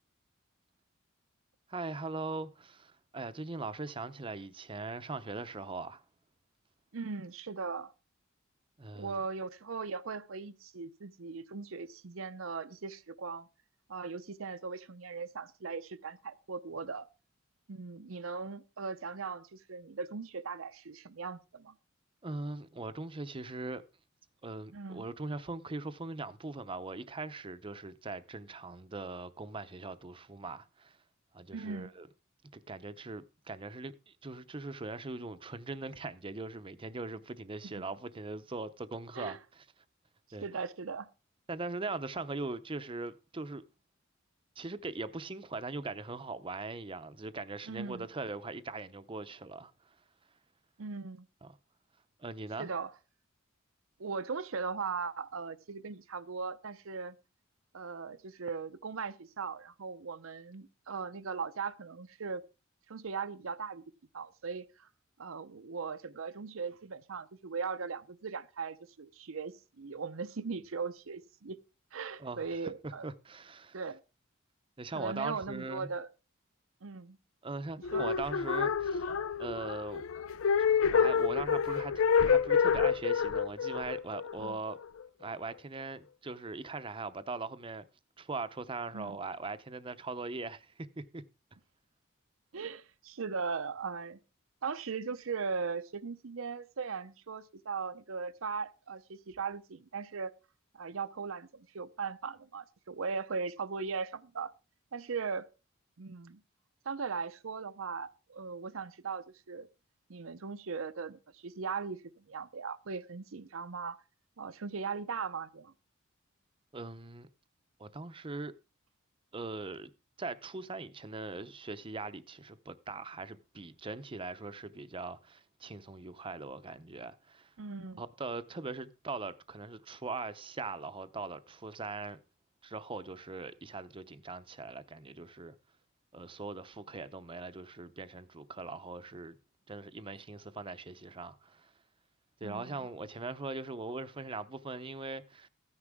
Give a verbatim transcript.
嗨，hello，哎呀，最近老是想起来以前上学的时候啊，嗯，是的，嗯、我有时候也会回忆起自己中学期间的一些时光，啊、尤其现在作为成年人，想起来也是感慨颇多的。嗯，你能呃讲讲就是你的中学大概是什么样子的吗？嗯，我中学其实，嗯、我的嗯中学分可以说分为两部分吧。我一开始就是在正常的公办学校读书嘛，啊，就是嗯感感觉是感觉是另就是就是首先是有一种纯真的感觉，就是每天就是不停的学，然后不停的做做功课，对。是的，是的，但但是那样子上课又确实就是其实给也不辛苦啊，但又感觉很好玩一样，就感觉时间过得嗯特别快，一眨眼就过去了。嗯，啊。呃，你呢？是的。我中学的话，呃，其实跟你差不多，但是，呃，就是公办学校，然后我们呃那个老家可能是升学压力比较大的一个地方，所以，呃，我整个中学基本上就是围绕着两个字展开，就是学习，我们的心里只有学习，所哦，以，呃，对，可像我当能没有那么多时，的，嗯，嗯、像你说，我当时，呃，我还我当时还不是还特还不是特别爱学习呢，我记得还我嗯我我还我还天天就是一开始还好吧，到了后面初二初三的时候，我嗯。还我还天天在抄作业。是的，呃，当时就是学生期间，虽然说学校那个抓呃学习抓得紧，但是呃要偷懒总是有办法的嘛。就是我也会抄作业什么的，但是嗯，相对来说的话，呃，我想知道就是你们中学的那个学习压力是怎么样的呀？会很紧张吗？呃，升学压力大吗？这样？嗯，我当时，呃，在初三以前的学习压力其实不大，还是比整体来说是比较轻松愉快的，我感觉。然后嗯到，特别是到了可能是初二下，然后到了初三之后，就是一下子就紧张起来了，感觉就是，呃，所有的副课也都没了，就是变成主课，然后是真的是一门心思放在学习上。对，然后像嗯我前面说的，就是我为什分成两部分，因为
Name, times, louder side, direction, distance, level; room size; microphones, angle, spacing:
voice 1, 1.7-6.0 8.8-9.2 22.2-23.8 24.4-31.0 31.3-32.1 32.5-39.4 40.3-40.5 41.5-43.6 44.6-49.9 51.4-51.6 52.2-52.7 72.2-73.8 74.8-75.9 77.4-79.0 79.4-80.0 80.9-84.8 85.2-87.8 88.2-91.2 116.7-117.3 117.8-118.5 119.3-119.9 120.2-127.5 128.0-132.2 132.6-135.5 136.1-139.4 139.7-141.7 142.4-145.5, right 3 dB, 25° right, 0.6 m, -41 dB
voice 2, 6.9-7.9 8.9-13.5 13.9-17.1 17.7-21.7 24.7-25.1 31.5-31.9 37.6-37.7 39.1-39.4 40.4-41.1 47.7-48.1 50.8-51.3 52.6-52.9 54.0-57.2 57.7-62.4 62.9-63.8 64.1-64.9 65.2-71.6 71.9-73.1 73.7-74.0 74.9-76.1 76.8-77.2 77.9-78.1 84.4-84.6 88.9-89.2 92.5-94.2 94.6-100.3 100.7-104.5 104.9-105.5 106.0-106.4 106.9-109.7 110.1-114.0 114.4-115.7 127.6-128.0 142.4-142.9, right 5 dB, 80° right, 0.7 m, -39 dB
sound 1, 77.8-85.0, left 6 dB, 80° left, 0.5 m, -28 dB
14.0 x 9.8 x 3.6 m
head